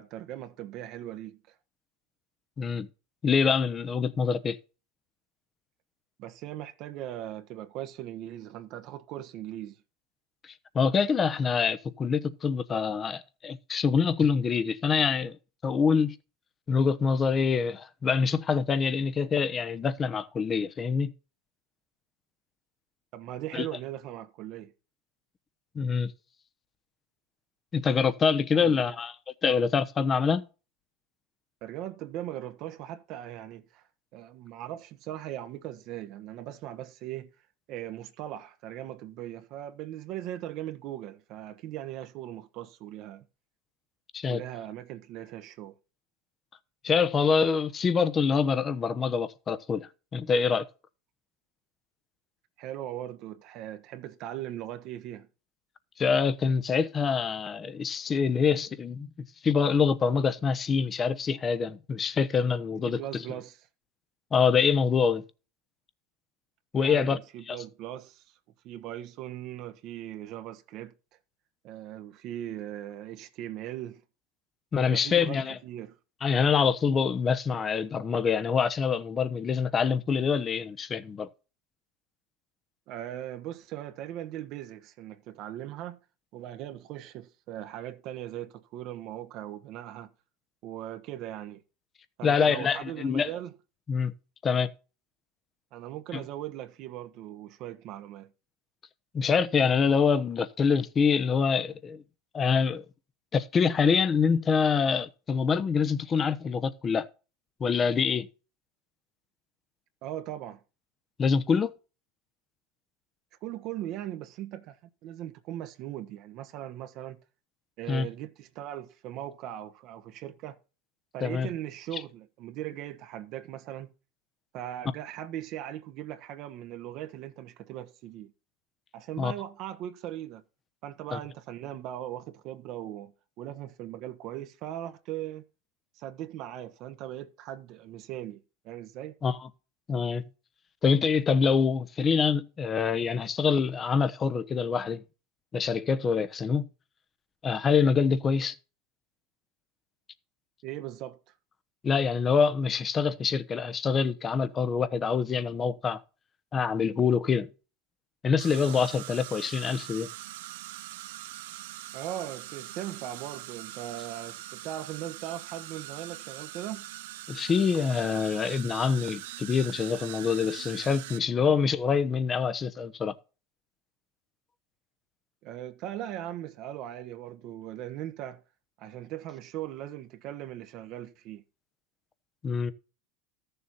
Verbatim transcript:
الترجمة الطبية حلوة ليك. مم. ليه بقى من وجهة نظرك ايه؟ بس هي محتاجة تبقى كويس في الإنجليزي، فأنت هتاخد كورس إنجليزي. ما هو كده كده احنا في كلية الطب، فشغلنا كله انجليزي، فانا يعني بقول من وجهة نظري بقى نشوف حاجة تانية، لان كده كده يعني داخلة مع الكلية، فاهمني؟ طب ما دي حلوة إن هي داخلة مع الكلية. مم. انت جربتها قبل كده ولا عملت- ولا تعرف حد عملها؟ الترجمة الطبية ما جربتهاش، وحتى يعني آه، ما اعرفش بصراحة هي عميقة ازاي. يعني انا بسمع بس ايه، آه، مصطلح ترجمة طبية، فبالنسبة لي زي ترجمة جوجل، فاكيد يعني ليها شغل مختص وليها مش عارف وليها اماكن تلاقي فيها الشغل. مش عارف والله، في برضه اللي هو بر- برمجة بفكر ادخلها، انت ايه رأيك؟ حلوة برضه. تح- تحب تتعلم لغات ايه فيها؟ كان ساعتها الس- اللي هي س- في بر- لغة برمجة اسمها سي، مش عارف سي حاجة، مش فاكر انا الموضوع سي ده كنت بلس اسمه. بلس. اه، ده ايه موضوع ده؟ وايه لا، عبارة سي عن ايه بلس اصلا؟ بلس، وفي بايثون، وفي جافا سكريبت، آه، وفي اتش تي ام ال. ما انا مش ففي فاهم لغات يعني. كتير. يعني انا على طول ب- بسمع البرمجه، يعني هو عشان ابقى مبرمج لازم اتعلم كل ده ولا ايه؟ انا مش فاهم برضه. آه، بص، هو تقريبا دي البيزكس انك تتعلمها، وبعد كده بتخش في حاجات تانية زي تطوير المواقع وبنائها وكده يعني. لا فانت لا لو لا, حابب لا. المجال، مم. تمام. انا ممكن ازود لك فيه برضو شوية معلومات. مش عارف يعني، انا اللي هو بتكلم فيه اللي هو آه تفكيري حاليا ان انت كمبرمج لازم تكون عارف اللغات كلها، ولا دي ايه؟ اه طبعا. لازم كله. مش كله كله يعني، بس انت كحد لازم تكون مسنود. يعني مثلا مثلا مم. آه، جيت تشتغل في موقع او في او في شركة، فلقيت تمام. ان الشغل المدير جاي يتحداك مثلا، فحب يسيء عليك ويجيب لك حاجة من اللغات اللي انت مش كاتبها في السي في، عشان بقى اه. يوقعك ويكسر ايدك. فانت بقى تمام. انت فنان بقى، واخد خبرة و... ولافف في المجال كويس، فرحت سديت معاه، فانت بقيت حد مثالي. فاهم ازاي؟ اه. تمام. طب انت ايه؟ طب لو فريلانس آه يعني هشتغل عمل حر كده لوحدي، لا شركات ولا يحسنوه، آه هل المجال ده كويس؟ ايه بالظبط؟ لا يعني اللي هو مش هشتغل في شركة، لا هشتغل كعمل حر، واحد عاوز يعمل موقع اعمله له كده، الناس اللي بياخدوا عشرة آلاف و20000 ألف دول. اه، ت- تنفع برضو. انت تعرف الناس، تعرف حد من زمايلك شغال كده؟ في آه ابن عمي كبير شغال في الموضوع ده، بس مش عارف، مش اللي هو مش قريب مني قوي عشان اساله بصراحة. آه، تا- لا يا عم، اسأله عادي برضو، لان انت عشان تفهم الشغل لازم تكلم اللي شغال فيه. امم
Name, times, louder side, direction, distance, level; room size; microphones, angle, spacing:
voice 1, 0.0-1.6 6.2-9.8 23.1-24.7 28.5-28.9 31.6-33.9 34.1-37.3 37.7-43.3 44.3-45.7 52.6-55.3 62.8-63.6 66.8-68.4 68.6-70.9 71.6-74.0 74.9-76.0 82.9-86.0 86.3-90.1 90.6-91.6 92.2-93.5 95.7-98.3 110.0-110.6 113.4-114.8 115.0-117.2 117.8-120.6 121.1-123.9 124.5-128.3 128.9-130.4 130.8-133.1 133.4-135.4 135.9-139.1 150.6-151.3 161.9-166.9 175.4-178.4 178.8-181.4, right 12 dB, 55° right, 1.1 m, -39 dB
voice 2, 2.6-2.9 3.2-4.6 10.4-15.4 15.6-16.2 16.7-21.1 23.5-23.6 25.7-26.1 27.7-29.1 29.4-30.4 44.1-44.4 46.8-50.6 56.0-59.1 59.4-63.2 64.3-65.2 66.7-67.2 67.5-67.6 74.7-75.6 76.2-81.3 92.2-93.3 93.9-94.1 94.4-94.7 96.1-96.2 99.1-102.0 102.3-102.8 103.3-107.1 107.6-108.3 111.2-111.7 117.9-118.1 121.2-121.5 129.2-129.3 131.1-131.2 139.2-139.4 139.9-140.2 140.8-145.0 145.5-146.7 147.4-148.5 151.8-156.0 156.5-157.5 158.2-160.1 167.3-173.1 182.4-182.7, left 6 dB, 30° left, 1.0 m, -25 dB
sound 1, 158.4-171.2, right 15 dB, 80° right, 0.8 m, -42 dB
13.5 x 6.9 x 4.2 m
supercardioid pair, 110°, 0 cm